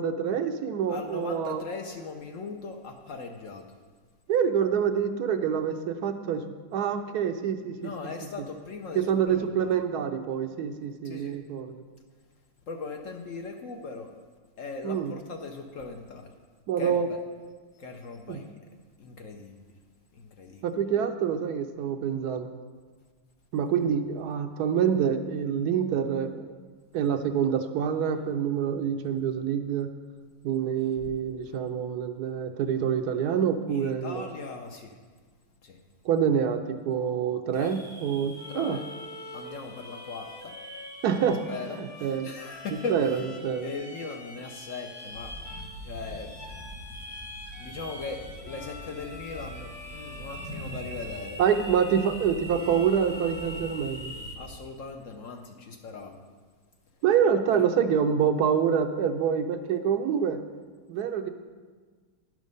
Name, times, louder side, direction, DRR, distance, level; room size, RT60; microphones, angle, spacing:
voice 1, 0.0-1.6 4.3-6.4 6.7-7.9 8.9-11.8 14.8-15.1 16.7-17.1 18.3-18.4 20.6-22.5 23.5-26.5 26.9-29.9 30.4-34.2 36.0-38.8 41.0-41.5 41.8-42.3 42.9-43.7 51.4-54.2 57.0-60.4 60.9-61.3, right 7 dB, 75° right, 8 dB, 1.1 m, -26 dB
voice 2, 0.9-3.7 7.8-9.7 11.0-11.4 12.7-14.1 14.6-16.3 16.8-17.2 17.7-18.6 19.0-19.6 20.1-20.6 23.8-23.9 33.7-35.0 35.6-35.8 37.5-37.8 38.5-38.8 39.3-40.6 41.5-43.3 43.6-45.4 45.8-46.5 47.0-47.2 47.6-51.4 54.4-56.2 57.5-57.6, left 4 dB, 65° left, 4 dB, 0.9 m, -39 dB
sound 1, 37.5-54.4, equal, 5° left, 0.5 m, -46 dB
Bowed string instrument, 38.4-54.1, left 3 dB, 45° left, 1.0 m, -46 dB
sound 2, 45.1-54.5, equal, 80° left, 3.0 m, -44 dB
10.5 x 6.3 x 5.3 m, 1.5 s
omnidirectional pair, 1.8 m